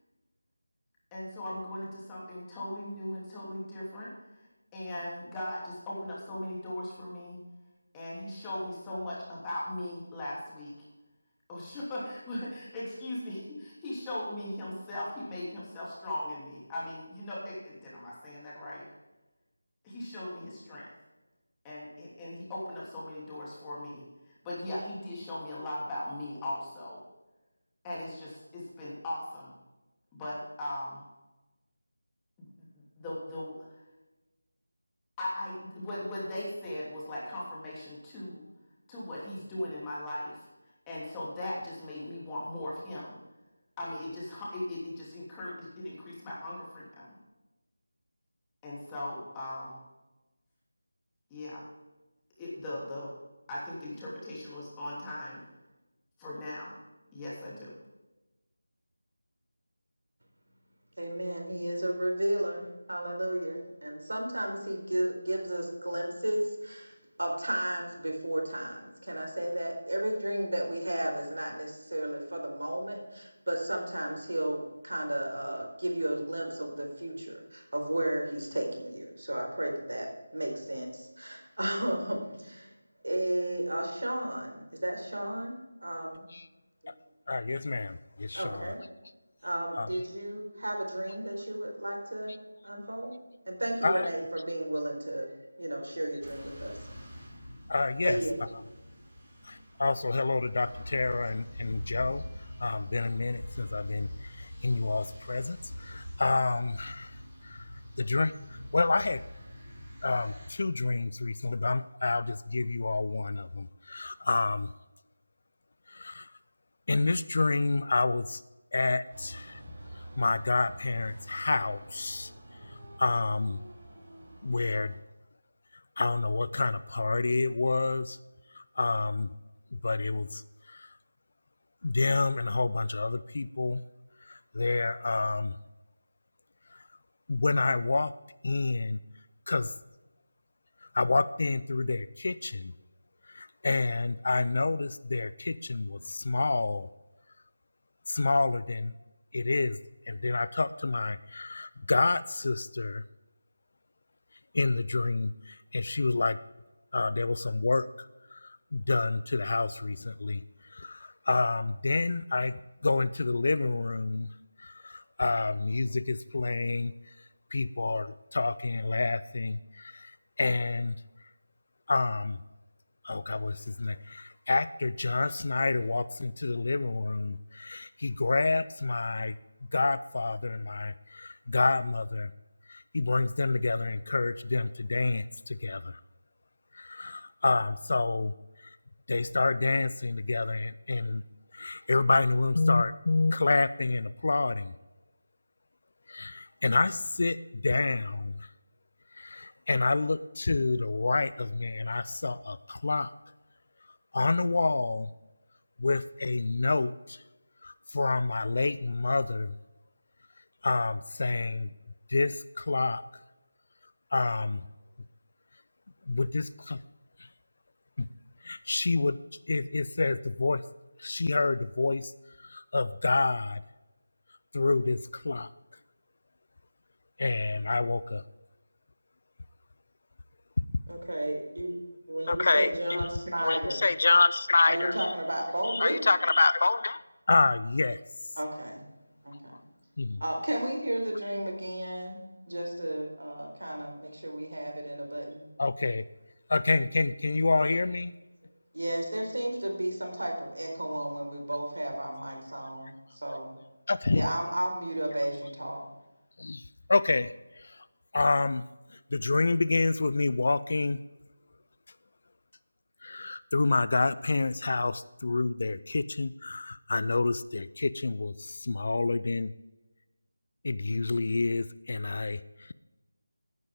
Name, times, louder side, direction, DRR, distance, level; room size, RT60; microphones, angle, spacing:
voice 1, 1.1-4.1 4.7-7.4 7.9-10.7 11.5-18.8 19.8-20.9 21.6-24.1 24.4-27.0 27.8-29.5 30.1-31.0 32.4-33.5 35.2-38.4 38.9-40.4 40.9-43.2 43.8-47.1 48.6-49.8 51.3-51.6 52.4-53.1 53.5-55.4 56.2-56.7 57.1-57.7, left 1 dB, 10° left, -7 dB, 3.0 m, -38 dB
voice 2, 61.0-66.9 67.2-80.1 80.3-82.7 83.0-86.2 86.8-86.9 88.3-88.8 89.4-92.3 92.6-93.1 93.5-95.3 95.6-96.8 98.0-98.4 230.9-231.8 232.1-233.8 234.7-236.0 238.4-238.9 239.2-239.6 240.2-242.2 242.5-245.5 248.7-252.9 253.2-253.5 254.1-255.8, right 1 dB, 90° right, 2 dB, 4.5 m, -33 dB
voice 3, 87.3-88.7 89.8-89.9 93.8-94.1 97.7-98.2 99.4-102.2 102.6-107.1 107.4-107.6 108.0-109.2 110.0-114.7 115.9-116.3 116.9-118.4 118.7-119.6 120.2-122.3 123.0-123.6 124.4-124.9 126.0-128.2 128.5-129.3 129.7-130.4 130.7-130.9 131.8-133.8 134.3-135.6 136.7-136.8 137.3-138.1 138.4-139.0 139.5-139.7 140.9-142.7 143.3-146.9 148.1-149.0 149.3-149.8 150.1-153.0 154.5-156.4 156.9-160.4 160.7-164.3 164.6-166.9 167.5-171.0 171.9-172.4 173.0-179.4 179.7-182.3 182.7-186.0 186.7-188.3 189.1-191.2 191.5-194.7 196.1-198.5 199.1-203.1 204.1-205.1 205.8-207.2 207.6-209.5 210.6-211.7 212.1-213.0 214.1-214.6 216.1-216.8 217.2-217.3 218.0-218.1 218.4-219.2 219.5-220.6 221.0-222.1 222.4-223.6 224.5-225.5 227.2-228.2 232.3-233.1 233.4-235.1 235.6-237.0 237.3-238.0 240.0-240.2 245.6-246.0 246.5-248.1 253.9-254.3 256.4-257.8 258.1-258.6 258.9-261.0 263.0-269.5 270.6-272.7, left 3 dB, 45° left, 17 dB, 0.4 m, -28 dB
sound 1, 96.2-110.5, left 1 dB, 20° right, 4.5 m, -44 dB
sound 2, 119.1-125.0, right 1 dB, 40° right, 3.5 m, -47 dB
14.0 x 9.5 x 3.6 m, 1.0 s
figure-of-eight pair, 170°, 0 cm